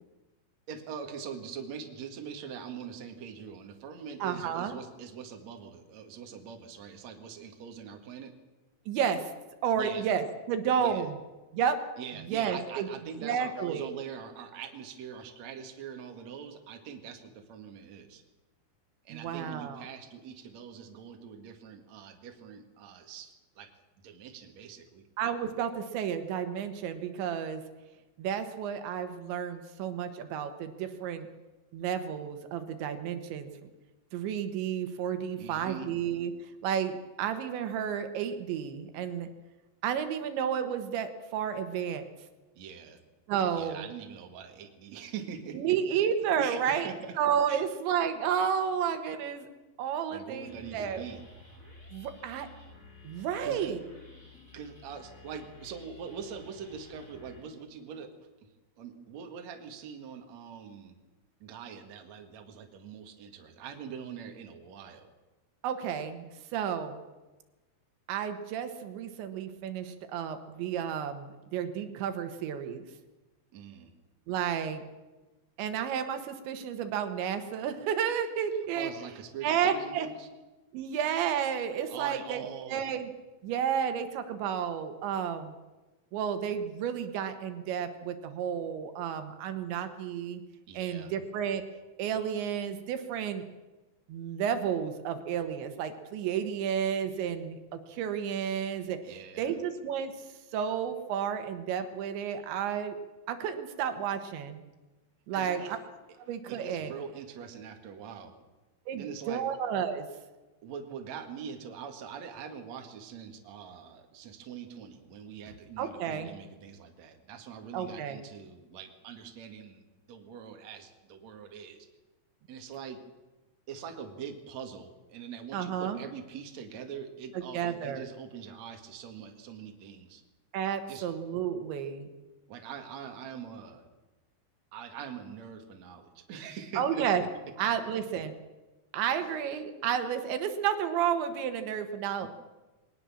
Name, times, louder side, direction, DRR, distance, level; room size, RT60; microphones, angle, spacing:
voice 1, 0.7-8.3 9.8-10.1 10.8-11.1 12.0-18.2 19.0-23.7 24.0-25.0 35.4-35.9 42.5-43.0 43.5-45.6 46.4-47.2 47.5-47.7 50.1-51.2 53.4-53.8 54.5-58.1 58.4-58.5 58.8-60.9 61.4-65.1 73.5-73.9 78.7-80.3 81.9-82.9 90.7-91.1 99.1-99.6 105.3-105.8 106.5-108.3 108.9-109.5 110.6-121.9 122.5-123.0 123.7-130.2 130.9-131.0 132.5-133.8 134.7-137.1 142.2-142.3, right 7 dB, 50° right, 4 dB, 2.6 m, -43 dB
voice 2, 4.2-4.8 8.9-9.3 9.6-11.2 11.5-11.8 12.3-12.9 13.2-13.9 19.1-19.9 25.2-27.6 28.2-31.3 31.7-33.5 34.1-36.3 36.6-39.3 39.8-42.1 43.3-43.9 45.5-46.9 47.2-49.5 49.8-51.1 51.9-52.5 53.1-53.8 65.6-67.0 68.1-72.9 74.3-74.8 75.6-78.9 79.4-80.1 80.7-82.4 82.7-83.1 83.4-85.6 86.1-90.4 90.8-91.6 92.0-93.4 94.1-99.0 99.4-100.1 100.5-103.0 103.3-104.6 105.3-105.8 106.2-106.9 108.9-110.1 115.8-116.3 117.7-118.2 125.5-126.0 127.3-128.1 130.5-132.1 136.8-137.2 137.6-138.4 138.9-142.3, right 8 dB, 80° right, 8 dB, 3.6 m, -31 dB
sound 1, 50.3-57.4, left 2 dB, 15° left, 5.9 m, -53 dB
21.5 x 19.0 x 7.2 m, 1.1 s
omnidirectional pair, 5.2 m